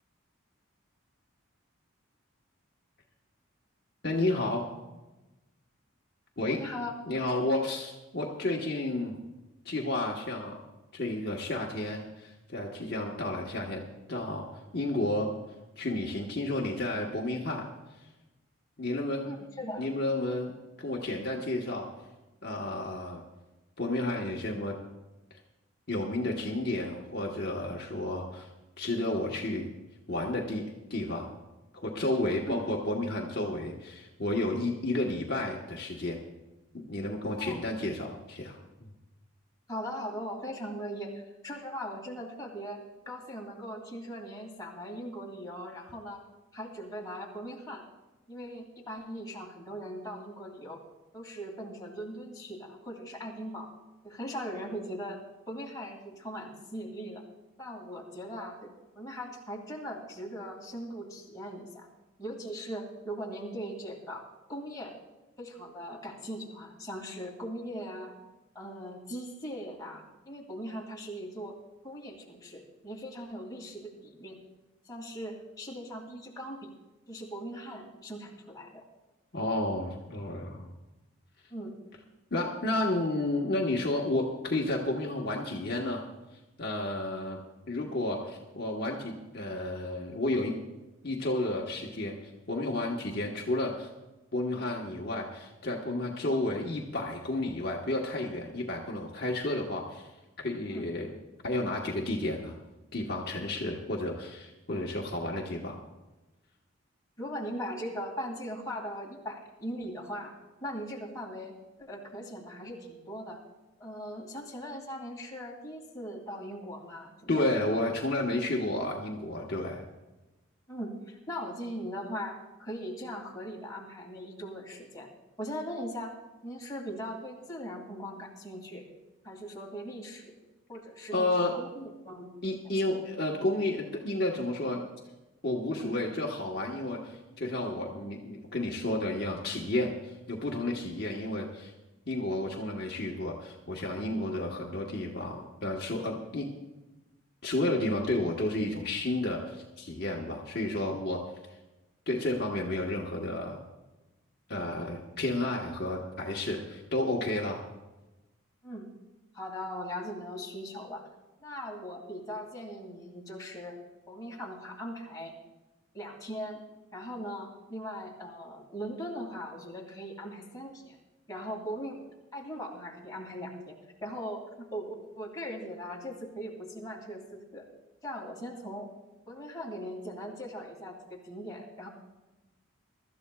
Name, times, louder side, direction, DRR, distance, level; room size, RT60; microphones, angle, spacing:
voice 1, 4.0-4.7 6.4-6.6 7.0-9.1 9.6-10.6 10.9-14.5 14.7-15.3 15.8-17.7 17.9-18.1 18.8-19.3 19.8-20.5 20.8-21.9 22.4-23.2 23.8-24.7 25.9-28.5 28.8-29.7 30.1-30.6 30.9-31.3 31.7-36.2 36.7-38.6 79.3-80.7 82.3-86.0 86.6-87.4 87.7-90.5 91.0-93.9 94.3-100.1 100.4-101.2 101.4-102.6 102.9-105.8 117.3-119.8 131.1-131.6 132.4-134.8 135.4-141.7 142.1-146.5 147.4-151.2 152.1-153.6 154.5-157.6, left 2 dB, 50° left, -2 dB, 1.2 m, -31 dB
voice 2, 6.6-6.9 7.5-7.6 19.2-19.9 32.5-32.6 37.4-37.6 39.7-46.2 46.5-47.8 48.3-50.8 51.1-53.7 54.0-55.2 55.5-57.2 57.6-61.9 62.2-64.2 64.5-65.0 65.4-68.1 68.5-71.5 71.8-74.4 74.8-76.7 77.1-78.8 81.5-81.8 100.7-100.9 107.2-110.3 110.6-113.4 113.8-117.4 120.7-125.1 125.4-126.1 126.4-128.8 129.2-130.4 130.7-132.3 132.8-132.9 135.8-135.9 137.9-138.1 158.6-158.9 159.3-161.0 161.4-163.8 164.1-165.3 165.9-166.6 166.9-171.0 171.3-172.0 172.3-173.7 174.0-177.6 178.0-178.9 179.3-181.9, equal, 15° left, -2 dB, 2.3 m, -40 dB
23.5 x 13.0 x 2.3 m, 1.1 s
head